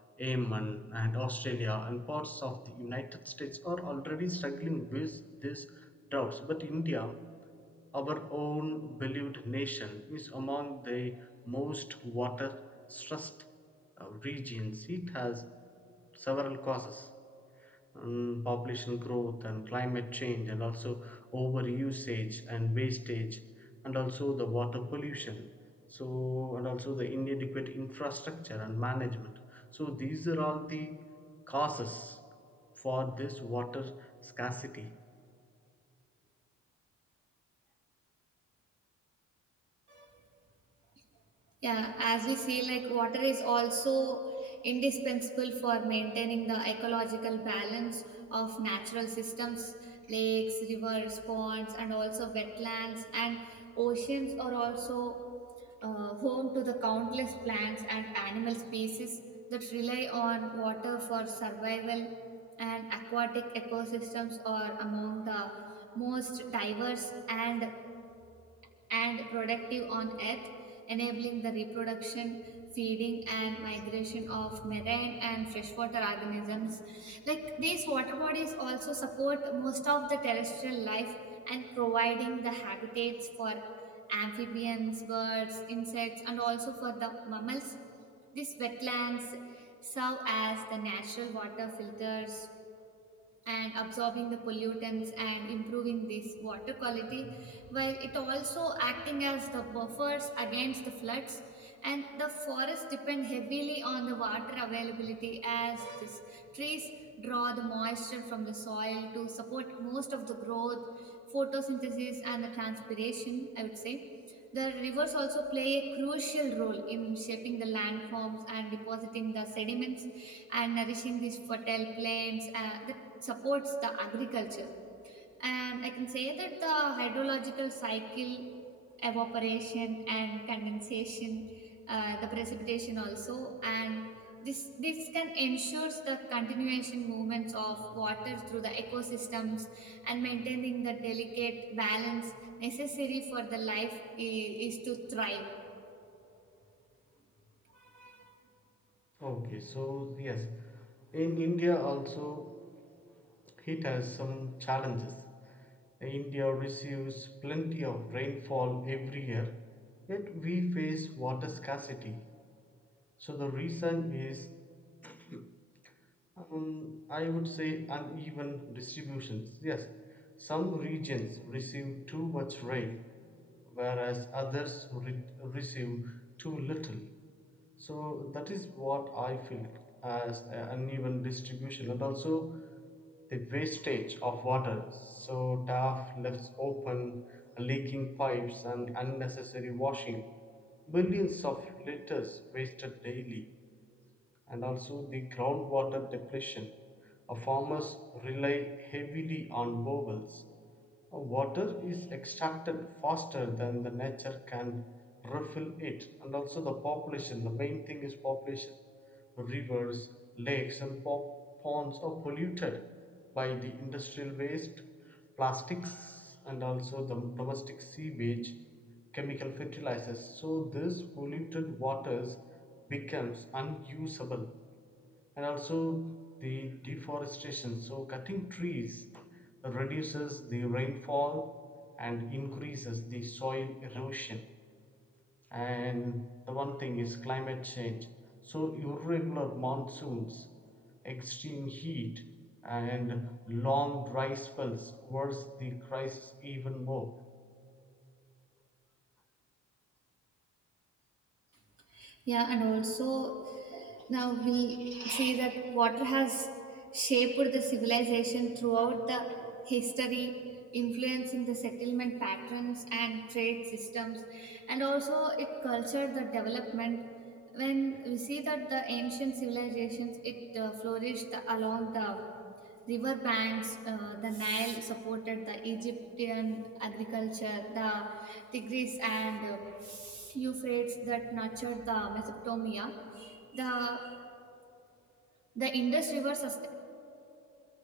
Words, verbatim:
Yemen and Australia and parts of the United States are already struggling with these droughts. But India, our own beloved nation, is among the most water stressed uh, regions. It has several causes: um, population growth and climate change, and also overusage and wastage, and also the water pollution, so and also the inadequate infrastructure and management. So these are all the causes for this water scarcity. Yeah, as we see, like water is also indispensable for maintaining the ecological balance of natural systems. Lakes, rivers, ponds, and also wetlands and oceans are also uh, home to the countless plants and animal species that rely on water for survival, and aquatic ecosystems are among the most diverse and and productive on Earth, enabling the reproduction, feeding, and migration of marine and freshwater organisms. Like these water bodies also support most of the terrestrial life and providing the habitats for amphibians, birds, insects, and also for the mammals. These wetlands serve as the natural water filters and absorbing the pollutants and improving this water quality, while it also acting as the buffers against the floods. And the forests depend heavily on the water availability, as these trees draw the moisture from the soil to support most of the growth, photosynthesis, and the transpiration, I would say. The rivers also play a crucial role in shaping the landforms and depositing the sediments and nourishing these fertile plains uh, that supports the agriculture. And I can say that the hydrological cycle, evaporation and condensation, uh, the precipitation also, and this this can ensures the continuation movements of water through the ecosystems and maintaining the delicate balance necessary for the life i- is to thrive. Okay, so yes, in India also it has some challenges. India receives plenty of rainfall every year, yet we face water scarcity. So the reason is, um, I would say, uneven distributions. Yes, some regions receive too much rain, whereas others re- receive too little. So that is what I feel as an uneven distribution, and also the wastage of water. So tap left open, leaking pipes, and unnecessary washing. Millions of liters wasted daily, and also the groundwater depletion. Uh, farmers rely heavily on bore wells. Uh, water is extracted faster than the nature can refill it, and also the population. The main thing is population. Rivers, lakes, and po- ponds are polluted by the industrial waste, plastics, and also the domestic sewage, chemical fertilizers. So this polluted waters becomes unusable. And also the deforestation, so cutting trees reduces the rainfall and increases the soil erosion. And the one thing is climate change, so irregular monsoons, extreme heat, and long dry spells worsen the crisis even more. Yeah, and also now we'll see that water has shaped the civilization throughout the history, influencing the settlement patterns and trade systems, and also it cultured the development. When we see that the ancient civilizations, it uh, flourished along the river banks, uh, the Nile supported the Egyptian agriculture, the Tigris and uh, Euphrates that nurtured the Mesopotamia. The the Indus River sus-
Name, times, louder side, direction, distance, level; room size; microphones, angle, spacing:
voice 1, 0.2-7.2 7.9-12.6 12.9-13.4 14.0-15.5 16.1-17.1 17.6-25.5 25.9-31.1 31.5-32.2 32.8-35.0 149.2-150.9 151.1-152.7 153.6-155.7 156.0-159.6 160.1-162.3 163.2-164.5 165.0-165.5 165.8-165.9 166.4-169.9 170.4-173.1 173.7-177.1 177.8-182.7 183.3-190.3 190.9-193.5 194.5-196.7 197.3-200.4 201.1-204.9 205.2-208.8 209.4-211.4 211.6-212.9 213.3-218.6 219.1-222.4 222.9-224.5 225.4-231.5 232.0-234.5 235.5-238.1 238.4-240.5 241.0-242.3 242.6-247.2, left 1 dB, 5° left, 0.6 m, -36 dB
voice 2, 41.6-55.2 55.8-59.1 59.5-62.1 62.6-65.6 65.9-67.7 68.9-70.4 70.7-81.1 81.5-83.6 84.1-87.7 88.3-89.2 89.5-92.5 93.5-106.9 107.2-114.0 114.3-123.0 123.2-124.7 125.0-128.4 129.0-134.1 134.4-142.3 142.6-145.5 147.7-148.3 251.9-256.5 256.7-260.3 260.7-267.0 267.5-272.2 272.8-284.2 285.5-286.7, right 5 dB, 75° right, 3.1 m, -34 dB
30.0 x 22.0 x 5.1 m
cardioid pair, 90°, 30 cm